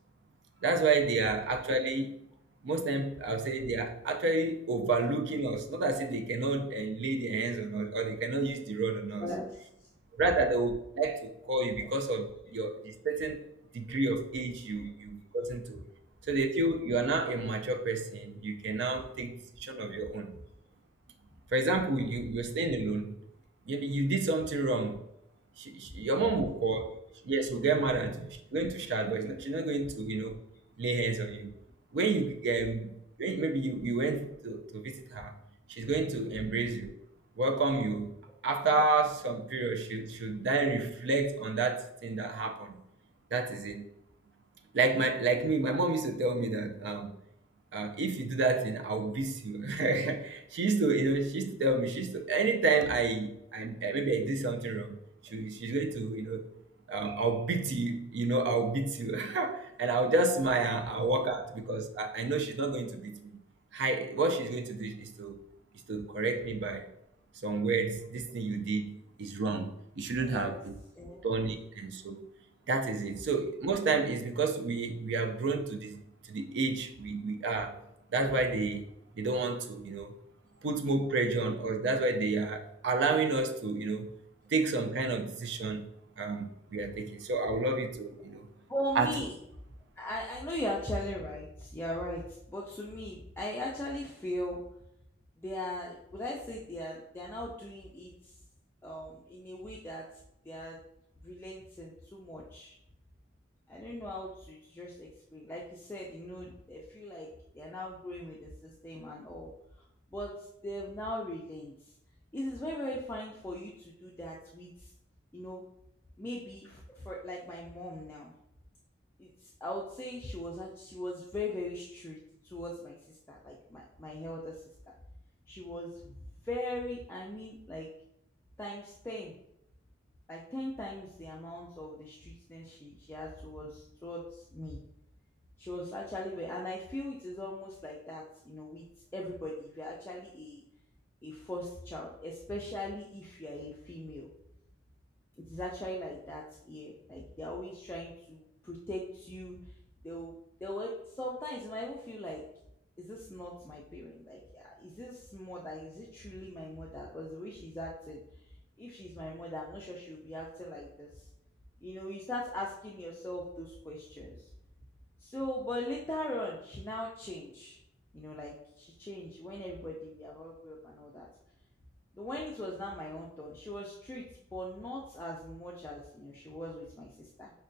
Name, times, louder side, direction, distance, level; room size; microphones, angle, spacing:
voice 1, 0.6-2.1 2.6-9.3 10.1-13.4 13.7-15.8 16.3-20.3 21.5-23.1 23.7-25.0 25.6-26.9 27.2-30.3 30.8-31.5 31.9-32.9 33.2-35.3 35.7-36.9 37.4-38.1 38.4-42.8 43.3-43.8 44.7-47.1 47.7-55.0 55.3-56.4 56.9-63.2 63.7-65.4 65.9-66.9 67.4-69.7 70.0-70.8 71.2-72.2 72.7-76.0 76.3-77.8 78.1-78.8 79.2-80.2 80.6-84.1 84.5-85.9 86.2-88.4 89.0-89.2, right 3 dB, 65° right, 0.4 m, -30 dB
voice 2, 9.2-9.6 14.8-14.9 60.8-60.9 70.2-70.6 71.0-71.3 88.7-89.4 90.0-94.6 95.4-98.3 98.8-100.2 100.4-100.8 101.2-102.8 103.7-109.5 110.1-111.7 112.3-114.9 115.3-115.6 116.2-118.3 119.2-124.6 125.5-126.2 126.4-127.9 128.6-129.3 130.3-134.8 135.6-138.8 139.1-140.6 141.2-144.3 145.4-149.7 150.0-152.4 153.0-158.2 158.8-161.3 161.8-164.5 165.2-167.8 168.1-171.3 172.1-174.2 174.5-177.5, left 1 dB, 10° left, 0.3 m, -40 dB
5.2 x 2.2 x 2.6 m
head